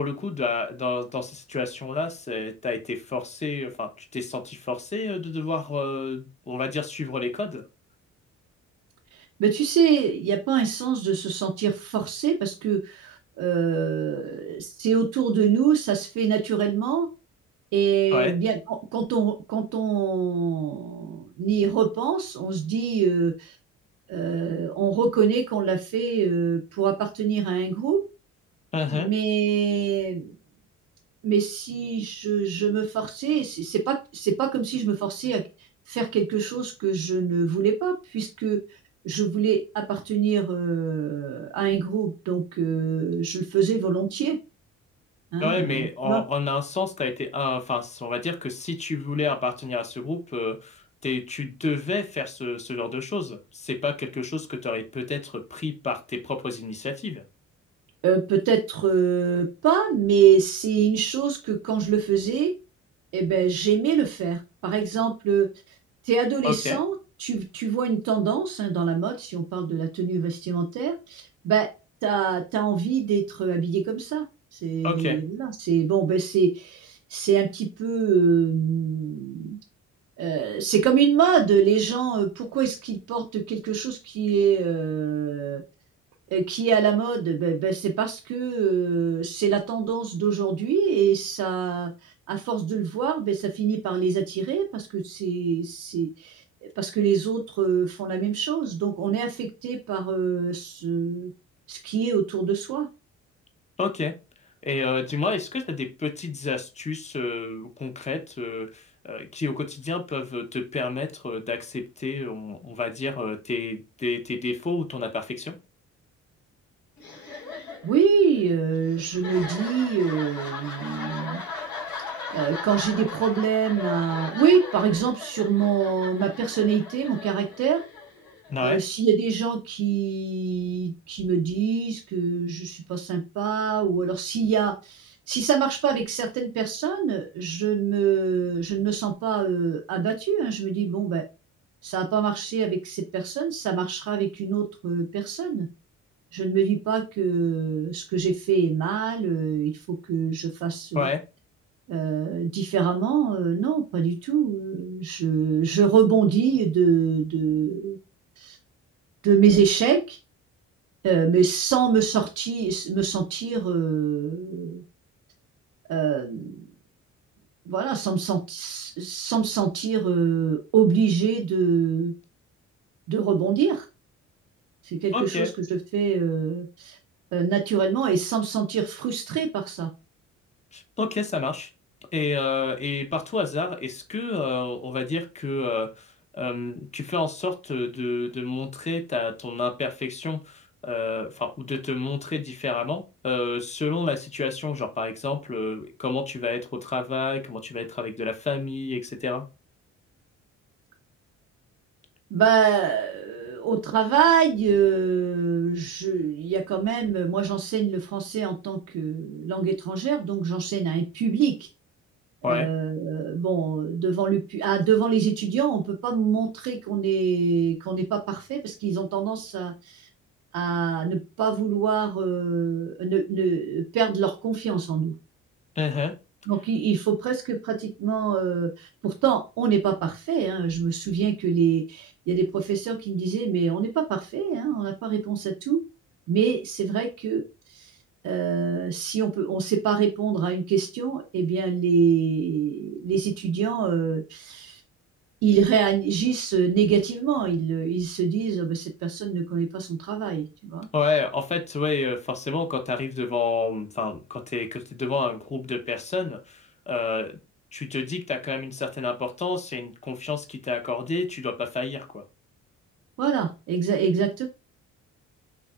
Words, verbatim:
Pour le coup, da dans dans ces situations-là, c'est tu as été forcé, enfin, tu t'es senti forcé, heu, de devoir, heu, on va dire suivre les codes? Bah, tu sais, il y a pas un sens de se sentir forcé parce que, heu, c'est autour de nous, ça se fait naturellement et Ouais, bien quand quand on quand on y repense, on se dit, heu heu, on reconnaît qu'on l'a fait, heu, pour appartenir à un groupe, mmh mais mais si je je me forçais, c'est c'est pas c'est pas comme si je me forçais à faire quelque chose que je ne voulais pas, puisque je voulais appartenir, heu, à un groupe, donc heu, je le faisais volontiers, hein, Ouais, heu, mais tu en vois? en un sens, tu as été un enfin, s on va dire que si tu voulais appartenir à ce groupe, heu, tu tu devais faire ce ce genre de choses. C'est pas quelque chose que tu aurais peut-être pris par tes propres initiatives? Heu, peut-être, heu, pas, mais c'est une chose que quand je le faisais, et beh, j'aimais le faire. Par exemple, heu, tu es OK, adolescent, tu tu vois une tendance, hein, dans la mode, si on parle de la tenue vestimentaire, bah, tu as tu as envie d'être habillé comme ça. C'est OK. voilà, c'est bon, beh, c'est c'est un petit peu, hem, heu, c'est comme une mode. Les gens, heu, pourquoi est-ce qu'ils portent quelque chose qui est, heu Heu, qui est à la mode? Beh beh, c'est parce que, heu, c'est la tendance d'aujourd'hui et ça à force de le voir, beh, ça finit par les attirer parce que c'est c'est parce que les autres, heu, font la même chose. Donc on est affecté par, heu, ce ce qui est autour de soi. OK et heu, dis-moi, est-ce que tu as des petites astuces, heu, concrètes, heu heu, qui au quotidien peuvent te permettre, heu, d'accepter, on on va dire, heu, tes tes tes défauts ou ton imperfection? Oui, heu, je me dis, hem Heu, quand j'ai des problèmes à oui, par exemple sur mon ma personnalité, mon caractère, heu, Ouais, s'il y a des gens qui qui me disent que je suis pas sympa ou alors s'il y a si ça marche pas avec certaines personnes, je ne me je ne me sens pas, heu, abattue, hein. Je me dis: «Bon, ben, ça a pas marché avec cette personne, ça marchera avec une autre, heu, personne». Je ne me dis pas que ce que j'ai fait est mal, heu, il faut que je fasse, ouais, Heu, différemment, heu, non, pas du tout, heu, je je rebondis de de de mes échecs, heu, mais sans me sortir me sentir, heu, hem, voilà, sans me senti sans me sentir, heu, obligée de de rebondir. C'est quelque chose OK. que je fais, heu heu, naturellement et sans me sentir frustrée par ça. OK, ça marche et heu et par tout hasard, est-ce que, heu, on va dire que, heu, hem, tu fais en sorte de de montrer ta ton imperfection, heu, enfin ou de te montrer différemment, heu, selon la situation? Genre, par exemple, heu, comment tu vas être au travail, comment tu vas être avec de la famille et cetera? Bah, heu, au travail, heu, je il y a quand même moi j'enseigne le français en tant que langue étrangère, donc j'enseigne à un public. Ouais, Heu, bon, devant le pu ah, devant les étudiants, on peut pas montrer qu'on est qu'on n'est pas parfait parce qu'ils ont tendance à à ne pas vouloir, heu, ne ne perdre leur confiance en nous. mmh Donc il il faut presque pratiquement, heu pourtant on n'est pas parfait, hein. Je me souviens que les il y a des professeurs qui me disaient: «Mais on n'est pas parfait, hein, on n'a pas réponse à tout». Mais c'est vrai que, heu, si on peut on sait pas répondre à une question et bien les les étudiants, heu, ils réagissent négativement. Ils, heu, ils se disent: «Oh bah, cette personne ne connaît pas son travail», tu vois? Ouais, en fait, ouais, heu, forcément, quand tu arrives devant enfin, quand tu es quand tu es devant un groupe de personnes, heu, tu te dis que tu as quand même une certaine importance, il y a une confiance qui t'est accordée, tu dois pas faillir, quoi. Voilà, exa exactement.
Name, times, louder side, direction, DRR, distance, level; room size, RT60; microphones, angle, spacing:
voice 1, 0.0-7.6 18.1-18.3 28.7-29.1 45.4-57.2 66.4-66.8 74.8-75.2 103.8-104.1 104.6-115.5 128.5-128.8 150.9-151.2 175.1-175.5 180.7-181.7 182.1-199.5 212.4-212.7 225.8-226.1 250.9-257.4 257.7-262.2, left 4 dB, 25° left, 5 dB, 0.9 m, -29 dB
voice 2, 9.1-17.1 17.7-23.6 24.1-28.0 28.9-30.4 31.2-38.8 39.0-44.4 45.3-46.2 58.0-62.5 63.1-65.7 66.0-71.7 72.0-74.2 74.5-79.6 80.2-85.6 86.3-96.4 96.8-101.3 101.7-102.9 117.8-121.4 122.3-127.8 128.6-141.2 141.8-145.7 146.3-151.1 151.9-158.0 158.4-158.6 159.2-160.2 161.0-164.8 165.9-166.6 167.7-172.1 173.1-173.9 174.8-177.0 177.3-179.9 202.3-211.7 212.4-220.1 220.5-225.1 226.5-235.8 236.3-237.4 237.7-237.9 238.2-244.8 245.4-250.9 263.2-264.5, right 7 dB, 80° right, 2 dB, 0.7 m, -24 dB
sound 1, 117.0-128.7, left 4 dB, 75° left, 2.6 m, -37 dB
5.7 x 3.3 x 2.4 m, 0.28 s
cardioid pair, 90°, 30 cm